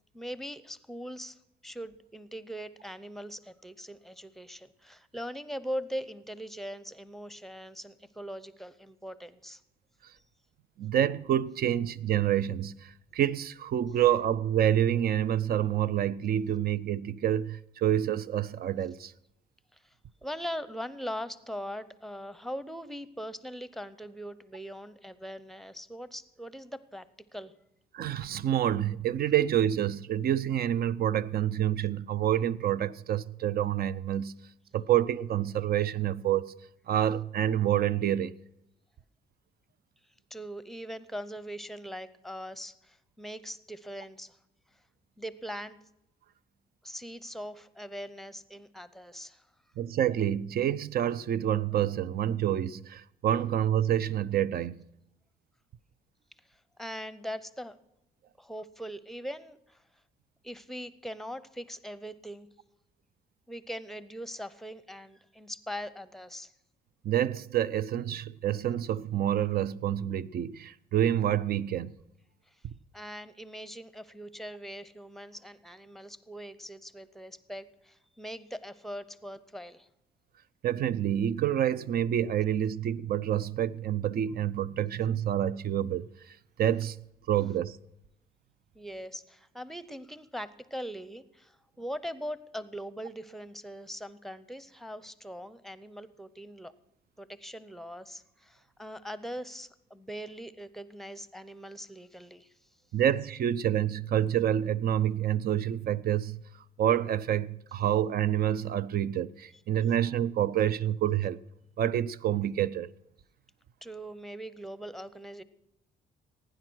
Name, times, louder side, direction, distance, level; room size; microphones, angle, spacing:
voice 1, 0.1-1.4 1.6-9.6 19.7-19.8 20.2-27.0 27.3-27.5 40.3-44.4 45.2-45.8 46.8-49.4 56.8-57.8 58.4-59.8 60.4-62.5 63.5-66.5 72.9-79.9 88.7-96.7 97.2-102.5 113.8-115.4, equal, ahead, 0.7 m, -41 dB
voice 2, 10.8-19.1 27.9-34.3 34.7-36.5 36.9-38.3 49.8-54.8 67.0-71.9 80.6-86.1 86.6-87.0 87.3-87.8 102.9-106.4 106.8-111.4 111.8-112.9, right 10 dB, 55° right, 0.5 m, -28 dB
16.0 x 10.0 x 6.2 m
cardioid pair, 90°, 18 cm